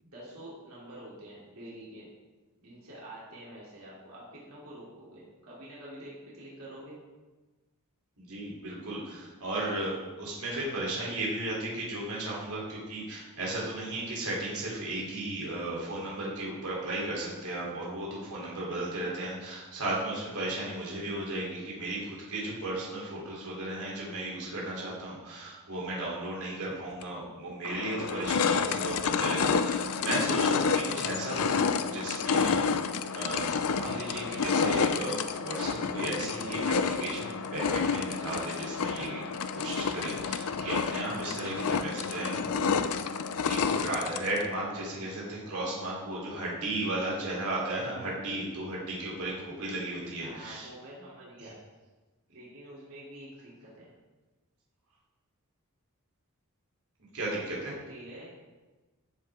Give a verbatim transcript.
दसों नंबर होते हैं डेयरी के जिनसे आते हैं मैसेज आपको, आप कितनों को रोकोगे? कभी ना कभी तो एक पे क्लिक करोगे। जी बिल्कुल। और उसमें फिर परेशानी ये भी हो जाती है कि जो मैं चाहूंगा, क्योंकि ऐसा तो नहीं है कि सेटिंग सिर्फ एक ही अ, फोन नंबर के ऊपर अप्लाई कर सकते हैं आप, और वो तो फोन नंबर बदलते रहते हैं। साथ में उसमें परेशानी मुझे भी हो जाएगी कि मेरी खुद के जो पर्सनल फोटोज वगैरह हैं जो मैं यूज करना चाहता हूँ, वो मैं डाउनलोड नहीं कर पाऊंगा। वो मेरे लिए तो परेशानी है, वो लोगों के लिए तो। मैं सोच रहा था कि कुछ ऐसा हो जिसमें अ, मान लीजिए कि जैसे व्हाट्सएप कोई ऐसी ही एक एप्लीकेशन बैकएंड में निकाल दे जिसमें ये कोशिश करे कि अपने आप इस तरह के जो मैसेज आए कि वो रेड मार्क जैसे कह सकते हैं, क्रॉस मार्क, वो जो हड्डी वाला चेहरा आता है ना, हड्डी, दो हड्डी के ऊपर एक खोपड़ी लगी होती है। हाँ वो मैं समझ गया, लेकिन उसमें भी एक दिक्कत है। क्या दिक्कत दिक्कत है? होती है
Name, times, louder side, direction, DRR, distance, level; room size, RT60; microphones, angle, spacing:
voice 1, 0.0-2.1 2.6-7.0 23.3-23.4 50.2-51.6 52.3-53.9 57.2-57.5 57.9-58.3, right 1 dB, 70° right, -7 dB, 3.3 m, -47 dB
voice 2, 8.2-31.6 31.9-39.2 39.5-42.8 43.5-50.7 51.4-51.5 57.1-57.7, right 1 dB, 90° right, -5 dB, 3.6 m, -35 dB
sound 1, 27.0-27.1 27.6-44.5, left 5 dB, 90° left, 0.6 m, -29 dB
14.0 x 7.5 x 3.7 m, 1.2 s
head